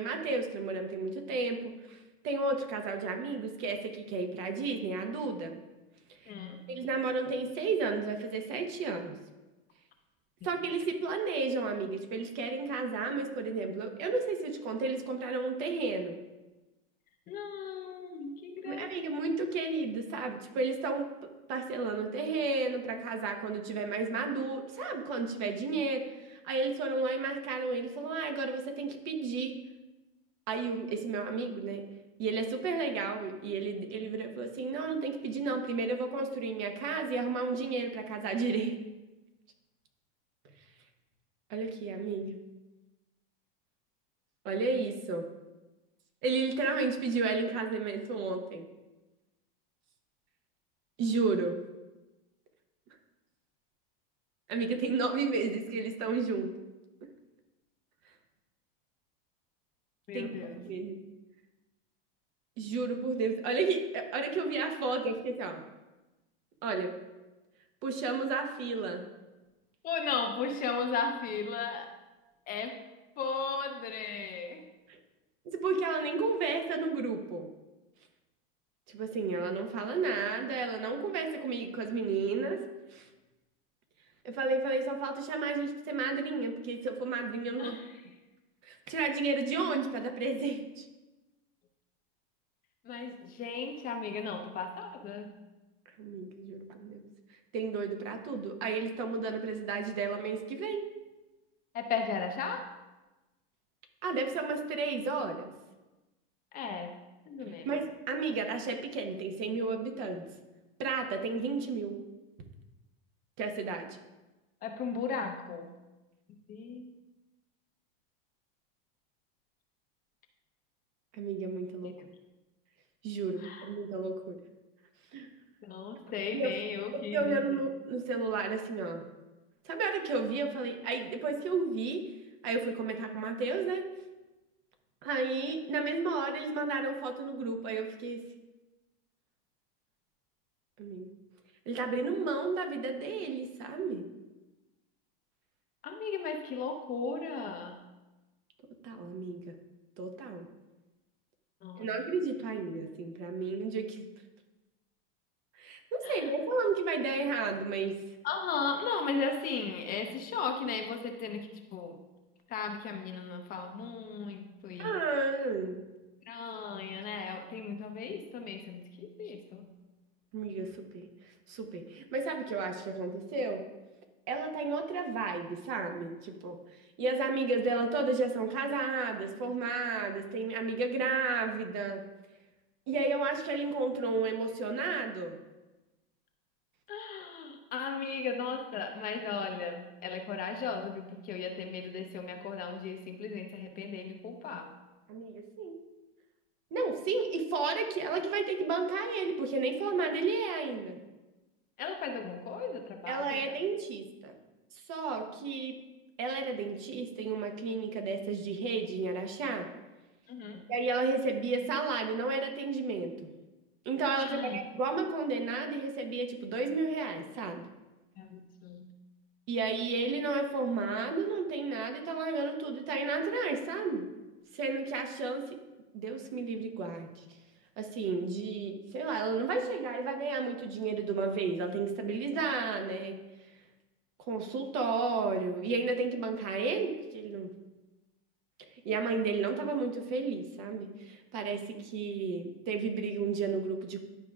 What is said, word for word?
Matheus, que namoramos tem muito tempo. Tem outro casal de amigos, que é essa aqui que quer ir pra Disney, a Duda. Hum. Eles namoram tem seis anos, vai fazer sete anos. Só que eles se planejam, amiga. Tipo, eles querem casar, mas, por exemplo, eu não sei se eu te contei, eles compraram um terreno. Não, que graça. Amiga, muito querido, sabe? Tipo, eles estão parcelando o terreno pra casar quando tiver mais maduro, sabe? Quando tiver dinheiro. Aí eles foram lá e marcaram ele e falaram, ah, agora você tem que pedir. Aí esse meu amigo, né? E ele é super legal, e ele, ele virou e falou assim, não, não tem que pedir não, primeiro eu vou construir minha casa e arrumar um dinheiro pra casar direito. Olha aqui, amiga. Olha isso. Ele literalmente pediu ela em casamento ontem. Juro. Amiga, tem nove meses que eles estão juntos. Tem nove meses. Juro por Deus. Olha aqui, olha que eu vi a foto, eu fiquei assim, ó. Olha, puxamos a fila. Ou não, puxamos a fila é podre. Isso porque ela nem conversa no grupo. Tipo assim, ela não fala nada, ela não conversa comigo, com as meninas. Eu falei, falei, só falta chamar a gente pra ser madrinha, porque se eu for madrinha eu não vou tirar dinheiro de onde pra dar presente? Mas, gente, amiga, não, tô passada. Amiga, juro por Deus. Tem doido pra tudo. Aí eles estão mudando pra cidade dela mês que vem. É perto de Araxá? Ah, deve ser umas três horas. É, tudo bem. Mas, amiga, Araxá é pequena, tem cem mil habitantes. Prata tem vinte mil. Que é a cidade. É pra um buraco. Amiga, é muito loucura. Juro, é muita loucura. Não sei nem eu, eu que... Eu olhando no, no celular, assim, ó. Sabe a hora que eu vi, eu falei... Aí, depois que eu vi, aí eu fui comentar com o Matheus, né? Aí, na mesma hora, eles mandaram foto no grupo. Aí eu fiquei assim... Amiga... Ele tá abrindo mão da vida dele, sabe? Amiga, mas que loucura! Total, amiga. Total. Eu não acredito ainda, assim, pra mim, um dia que... Não sei, não tô falando que vai dar errado, mas... Aham, uhum, não, mas assim, é esse choque, né? Você tendo que, tipo, sabe que a menina não fala muito e... Ah. Estranha, né? Tem muito a ver isso também, isso é muito esquisito. Amiga, super, super. Mas sabe o que eu acho que aconteceu? Ela tá em outra vibe, sabe? Tipo, e as amigas dela todas já são casadas, formadas, tem amiga grávida. E aí eu acho que ela encontrou um emocionado. Amiga, nossa, mas olha, ela é corajosa, viu? Porque eu ia ter medo desse eu me acordar um dia e simplesmente se arrepender e me culpar. Amiga, sim. Não, sim, e fora que ela que vai ter que bancar ele, porque nem formada ele é ainda. Ela faz alguma coisa? Trabalha? Ela é dentista. Só que ela era dentista em uma clínica dessas de rede em Araxá. Uhum. E aí ela recebia salário, não era atendimento. Então ela trabalhava igual uma condenada e recebia tipo dois mil reais, sabe? É absurdo. E aí ele não é formado, não tem nada e tá largando tudo e tá indo atrás, sabe? Sendo que a chance, Deus me livre e guarde. Assim, de, sei lá, ela não vai chegar e vai ganhar muito dinheiro de uma vez. Ela tem que estabilizar, né? Consultório. E ainda tem que bancar ele, porque ele não... E a mãe dele não tava muito feliz, sabe? Parece que teve briga um dia no grupo de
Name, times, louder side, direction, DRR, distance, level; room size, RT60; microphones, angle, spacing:
voice 1, 0.0-1.6 1.9-2.0 2.2-5.6 6.2-6.3 6.7-9.2 10.4-16.2 18.6-21.1 21.5-29.5 30.5-31.9 32.2-38.7 41.5-42.4 44.4-45.3 46.2-48.6 51.0-51.6 54.5-56.5 60.1-60.3 60.6-61.0 62.6-65.6 66.6-66.9 67.8-69.1 74.9-75.0 75.5-77.5 78.9-82.6 82.9-83.1 84.2-87.8 88.6-90.9 96.0-97.0 97.5-100.9 104.0-105.5 107.7-110.3 110.8-112.0 113.4-113.9 121.2-121.9 123.0-124.4 125.1-125.3 126.3-126.5 127.1-129.0 129.6-132.0 132.4-133.8 135.0-138.2 140.8-141.1 141.7-144.0 148.8-149.6 150.0-150.5 151.8-154.0 155.6-158.0 164.8-165.9 170.3-171.0 171.5-173.6 174.3-176.6 177.0-182.0 182.9-185.4 195.1-195.8 196.7-201.0 203.1-204.3 204.9-205.7 206.2-209.7 210.7-213.1 213.8-217.6 219.5-224.1 224.5-225.6 225.9-227.1 227.8-233.2 234.3-237.5 238.8-244.0, right 4 dB, 55° right, 5 dB, 1.1 m, -32 dB
voice 2, 6.3-6.6 17.3-18.9 60.1-60.6 64.8-65.0 69.8-71.9 72.5-72.8 73.2-74.6 87.6-87.9 92.8-95.3 101.7-102.7 106.5-106.9 107.3-107.7 114.6-115.7 116.5-116.9 121.8-122.1 123.4-123.7 125.6-127.6 145.8-147.8 151.6-151.9 156.0-156.3 158.2-162.0 162.5-165.0 166.3-169.7 186.9-194.7 201.8-203.6 210.3-210.7 214.2-214.6 218.2-218.9, left 5 dB, 30° left, 4 dB, 0.7 m, -36 dB
11.5 x 4.9 x 2.4 m, 1.1 s
supercardioid pair, 135°, 29 cm